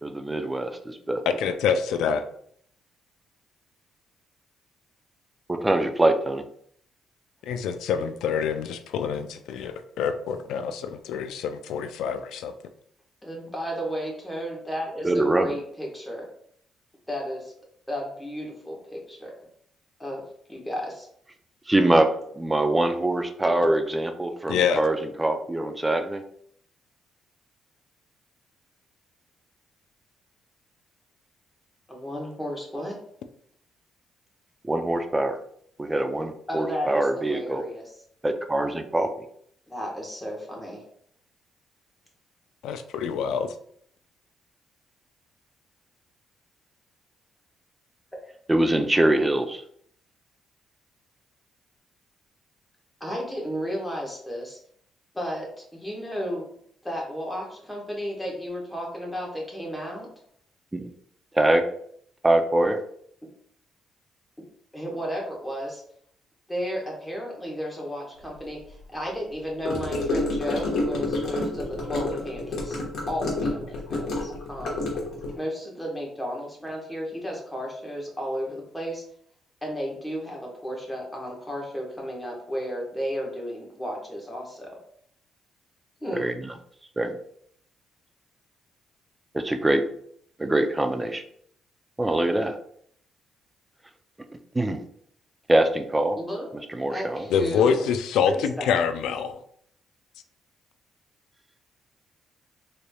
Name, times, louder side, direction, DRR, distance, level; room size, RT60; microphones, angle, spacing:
voice 1, 0.0-1.2 5.5-6.4 15.0-15.5 21.7-22.1 22.4-26.2 34.6-35.4 35.8-37.6 38.2-39.1 48.5-49.6 60.7-60.8 61.3-61.6 62.2-62.8 86.1-86.3 87.0-87.2 89.3-89.8 90.4-91.2 92.0-92.6 94.5-94.8 95.5-96.2 96.7-97.3, right 1 dB, 15° right, 7 dB, 0.4 m, -23 dB
voice 2, 1.3-2.2 7.5-12.5 24.5-24.8 42.6-43.5 97.3-99.4, left 7 dB, 85° left, 9 dB, 0.3 m, -26 dB
voice 3, 13.2-16.2 17.1-17.5 17.9-19.3 20.0-20.2 20.5-21.1 31.9-33.0 36.5-37.8 39.7-40.8 53.0-54.6 55.1-56.5 56.8-60.1 64.7-65.8 66.5-72.8 73.1-74.8 75.3-79.0 79.6-84.7 86.0-86.2 96.2-96.5 96.9-97.9 98.2-98.7, equal, 10° left, -1 dB, 1.3 m, -33 dB
Gurgling / Car passing by / Sink (filling or washing), 69.6-75.3, left 2 dB, 70° left, 1.2 m, -28 dB
3.9 x 3.3 x 2.3 m, 0.64 s
cardioid pair, 90°, 0 cm